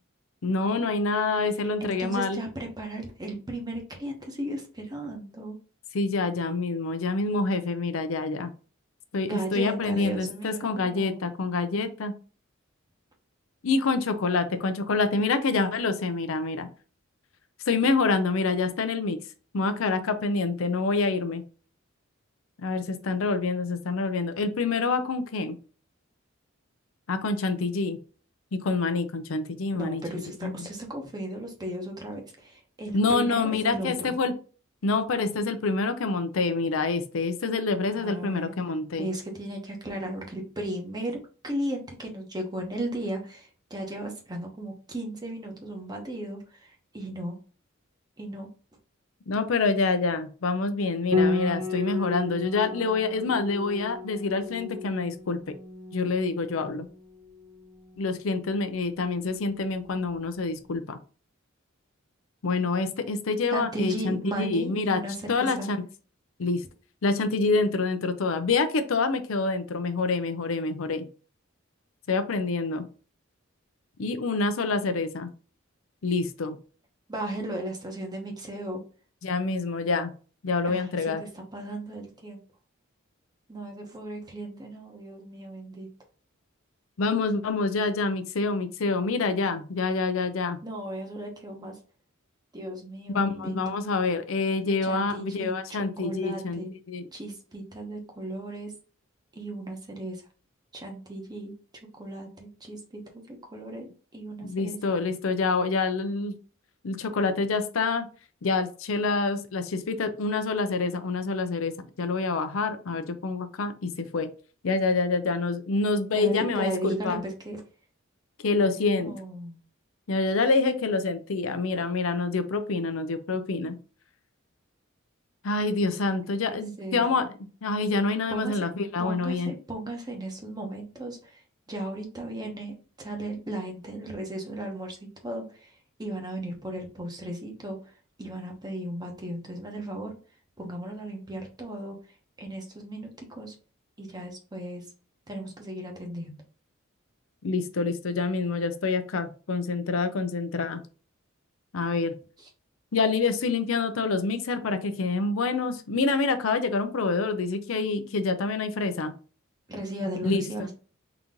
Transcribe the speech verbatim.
No, no hay nada, ese lo entregué Entonces mal. ya prepara el, el primer cliente sigue esperando. Sí, ya, ya mismo, ya mismo, jefe, mira, ya, ya. Estoy, estoy Galleta, aprendiendo. Dios Este es con mío. galleta, con galleta y con chocolate, con chocolate. Mira que ya me lo sé, mira, mira. Estoy mejorando, mira, ya está en el mix. Me voy a quedar acá pendiente, no voy a irme. A ver, se están revolviendo, se están revolviendo. ¿El primero va con qué? Ah, con chantilly y con maní, con chantilly, No, maní, pero usted está, chantilly. usted está confundiendo los pedidos otra vez. El No, no, primero es mira el que este otro. fue el... No, pero este es el primero que monté, mira, este, este es el de fresa, es el primero que No, monté. es que tiene que aclarar porque el primer cliente que nos llegó en el día ya lleva esperando como quince minutos un batido y no, y no. No, pero ya, ya, vamos bien, mira, mira, estoy mejorando. Yo ya le voy a, es más, le voy a decir al cliente que me disculpe. Yo le digo, yo hablo. Los clientes me- eh, también se sienten bien cuando uno se disculpa. Bueno, este, este lleva eh, Chantilly, chantilly. maní y Mira, una ch- todas las cerveza. chantilly. Listo. La chantilly dentro, dentro toda. Vea que toda me quedó dentro. Mejoré, mejoré, mejoré. Estoy aprendiendo. Y una sola cereza. Listo. Bájelo de la estación de mixeo. Ya mismo, ya. Ya lo voy a Se te entregar. está pasando el tiempo. No, ese pobre cliente, no, Dios mío bendito. Vamos, vamos, ya, ya. Mixeo, mixeo. Mira, ya, ya, ya, ya, ya. No, eso le quedó más. Dios mío Vamos, bendito. vamos a ver. Eh, lleva, Chantilly, lleva chantilly, chocolate, chantilly. chispitas de colores y una cereza. Chantilly, chocolate, chispitas de colores y una cereza. Listo, listo, ya, ya el, el chocolate ya está, ya eché las, las chispitas, una sola cereza, una sola cereza. Ya lo voy a bajar, a ver, yo pongo acá y se fue. Ya, ya, ya, ya, ya, nos, nos ve y ya me va a Ya dígale disculpar. pues que Que lo siento. no. Ya, ya, ya le dije que lo sentía. Mira, mira, nos dio propina, nos dio propina. Ay, Dios santo, ya, ¿Qué es ¿qué vamos eso? a- Ay, ya no hay nada más en Póngase, la fila. Bueno, póngase, bien. póngase en estos momentos. Ya ahorita viene, sale la gente del receso del almuerzo y todo, y van a venir por el postrecito y van a pedir un batido. Entonces, me hace el favor, pongámonos a limpiar todo en estos minuticos y ya después tenemos que seguir atendiendo. Listo, listo, ya mismo, ya estoy acá, concentrada, concentrada. A ver. Ya li- estoy limpiando todos los mixer para que queden buenos. Mira, mira, acaba de llegar un proveedor. Dice que hay, que ya también hay fresa. Recíbalo, Listo. recíbalo.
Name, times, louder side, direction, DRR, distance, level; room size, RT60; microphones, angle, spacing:
voice 1, 0.4-2.4 5.9-8.5 9.1-12.1 13.6-16.7 17.7-19.2 19.5-21.4 22.6-25.6 27.1-28.0 28.5-30.7 32.9-34.3 34.8-39.1 49.3-55.5 55.9-56.9 58.0-61.0 62.4-65.0 65.3-65.8 66.4-66.6 67.0-71.1 72.1-72.9 74.0-75.3 76.0-76.6 79.2-80.1 80.4-81.2 87.0-90.6 93.1-96.6 96.9-97.1 104.4-106.4 106.8-108.1 108.4-114.3 114.6-117.2 118.4-119.1 120.1-123.7 125.4-127.3 127.6-129.5 147.4-150.8 151.7-152.1 152.9-159.1 160.2-160.4, left 3 dB, 70° left, 9 dB, 0.5 m, -27 dB
voice 2, 1.8-5.6 9.3-11.2 29.8-34.2 37.9-38.5 39.0-41.2 41.4-47.4 48.2-48.5 63.5-65.7 77.1-78.8 80.7-80.9 81.2-82.4 83.5-85.9 90.6-91.7 92.5-93.5 94.8-96.7 97.1-98.7 99.3-100.2 100.7-101.5 102.0-103.9 104.1-104.8 116.1-117.6 119.0-119.6 126.5-127.2 128.3-128.6 129.0-131.4 131.7-135.0 135.2-135.7 136.0-137.8 138.2-140.2 140.6-142.0 142.4-143.5 144.0-144.8 145.3-146.4 159.7-160.7, right 1 dB, 20° right, 2 dB, 1.0 m, -36 dB
Piano, 51.1-60.4, left 3 dB, 70° right, 1.1 m, -34 dB
3.9 x 3.0 x 3.7 m, 0.38 s
head